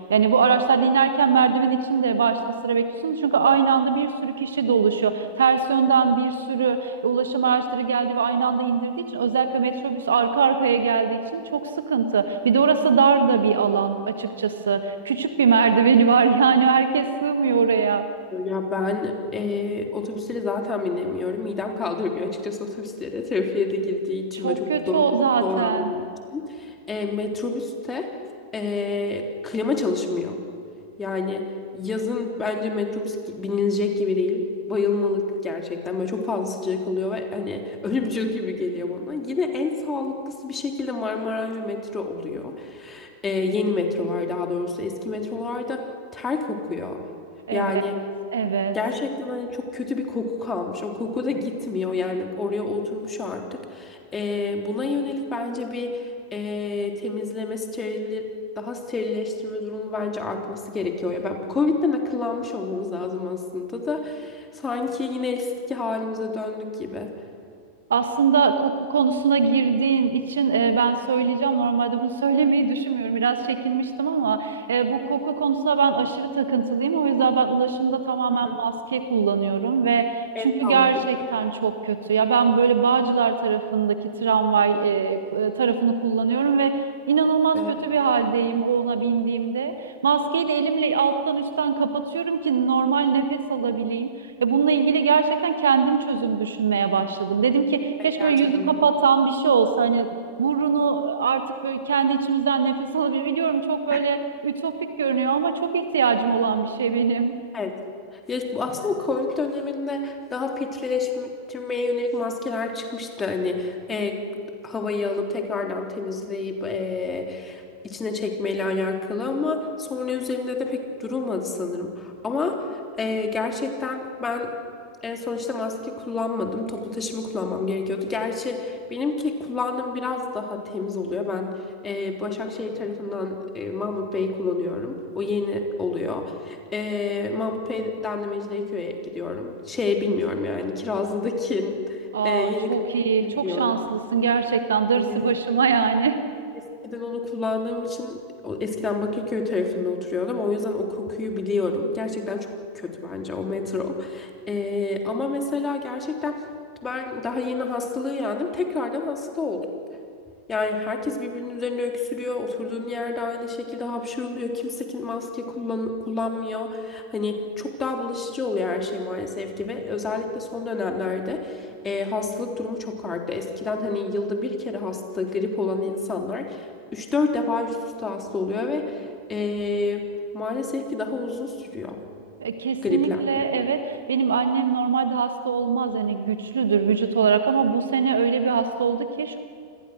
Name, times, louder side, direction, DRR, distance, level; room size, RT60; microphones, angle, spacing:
voice 1, 0.0-18.0 24.4-25.9 47.5-47.7 48.3-48.7 67.9-83.9 84.2-89.7 90.0-94.1 94.4-107.3 142.1-146.2 182.4-189.4, right 6 dB, 65° right, 10 dB, 1.5 m, -21 dB
voice 2, 18.3-25.0 25.4-26.0 26.3-28.1 28.5-30.4 31.0-31.5 31.7-45.8 46.1-47.0 47.5-48.0 48.7-58.3 58.6-67.1 78.3-78.5 80.4-81.0 87.5-87.7 98.0-98.7 103.9-104.0 107.5-107.7 108.3-114.2 114.6-124.5 125.0-131.5 131.8-142.8 143.2-143.7 144.9-145.3 146.5-148.2 148.4-156.4 156.8-159.7 160.5-176.7 176.9-180.1 180.3-182.0 182.8-183.5, left 3 dB, 15° left, 3 dB, 3.7 m, -28 dB
29.0 x 21.0 x 6.5 m, 2.5 s
figure-of-eight pair, 90°, 0 cm